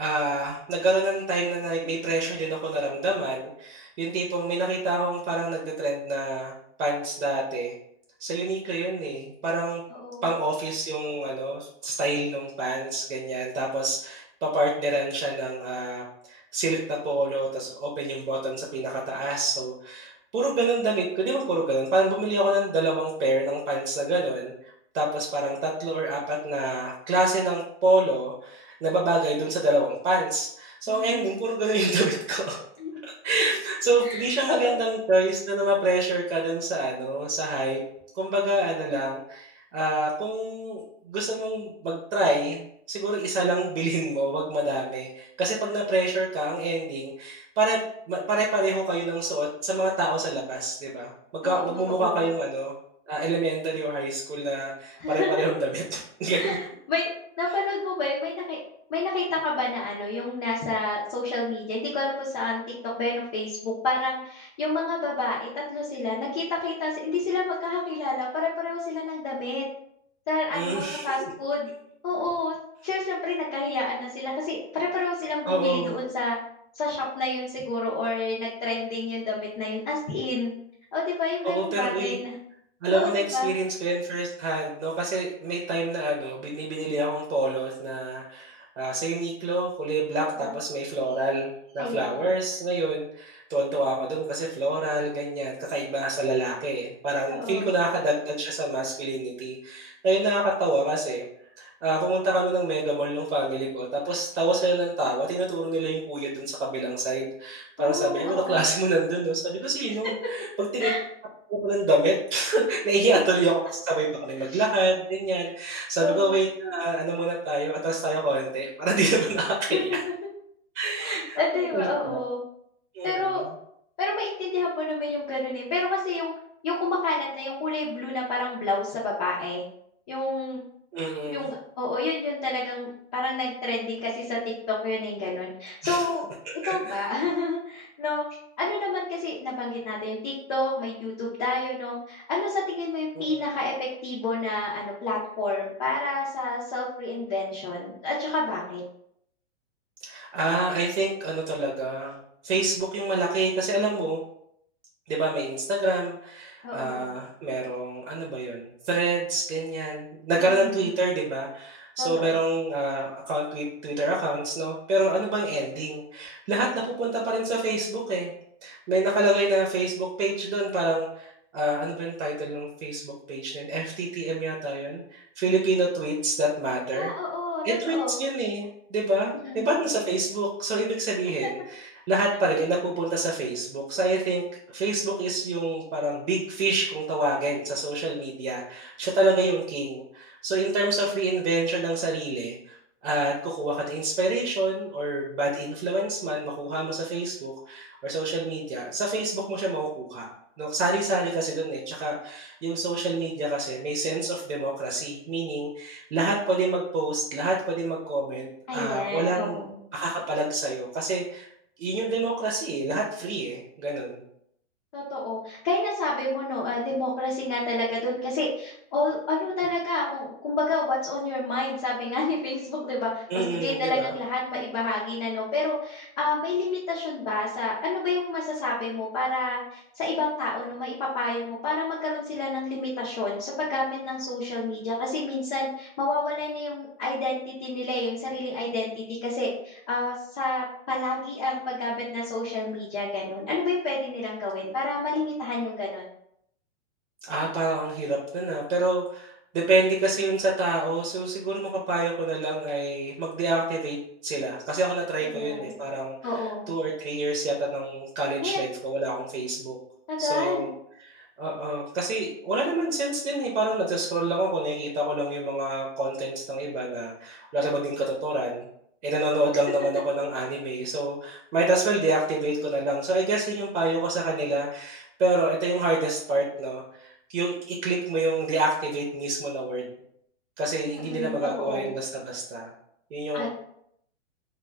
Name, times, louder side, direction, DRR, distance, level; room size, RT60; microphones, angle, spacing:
voice 1, 0.0-7.7 8.2-9.8 10.2-32.6 33.2-37.8 38.1-47.8 48.1-52.7 53.1-56.6 70.5-71.3 75.4-76.0 81.4-82.2 82.8-101.2 101.6-110.9 111.5-120.0 120.7-122.2 122.9-123.4 130.9-131.5 135.8-136.0 136.5-137.0 143.2-143.5 150.0-154.2 155.1-168.3 168.6-177.1 177.6-184.4 184.7-192.8 193.0-200.3 200.6-209.6 209.9-211.5 211.8-214.2 223.3-224.1 247.2-254.0 254.2-256.4 256.7-259.8 260.2-260.7 261.0-268.7 269.0-279.9 280.6-282.7 283.1-283.5, right 2 dB, 85° right, -1 dB, 0.7 m, -27 dB
voice 2, 30.9-31.3 32.8-32.9 34.0-34.8 51.4-52.2 55.0-55.3 56.4-56.6 56.9-57.1 57.4-58.6 58.9-62.6 63.0-69.6 70.3-71.7 72.0-72.6 72.8-76.4 76.7-80.5 80.9-82.4 82.9-83.5 90.2-90.6 91.8-92.3 97.3-97.7 107.8-108.6 110.8-111.0 114.5-114.6 116.0-116.4 119.7-120.1 121.0-122.4 123.0-123.5 124.0-126.3 126.6-129.6 130.1-130.6 131.3-136.2 136.6-138.2 138.6-148.8 156.6-157.1 160.4-160.9 162.0-162.4 176.9-178.1 179.4-179.7 208.7-209.8 214.9-246.0 255.2-255.7 256.2-256.7 258.4-258.7 260.1-260.7 269.3-269.6 280.8-281.9 283.3-283.5, left 2 dB, 35° left, -5 dB, 0.5 m, -29 dB
2.2 x 2.1 x 3.2 m, 0.71 s
hypercardioid pair, 160°, 35 cm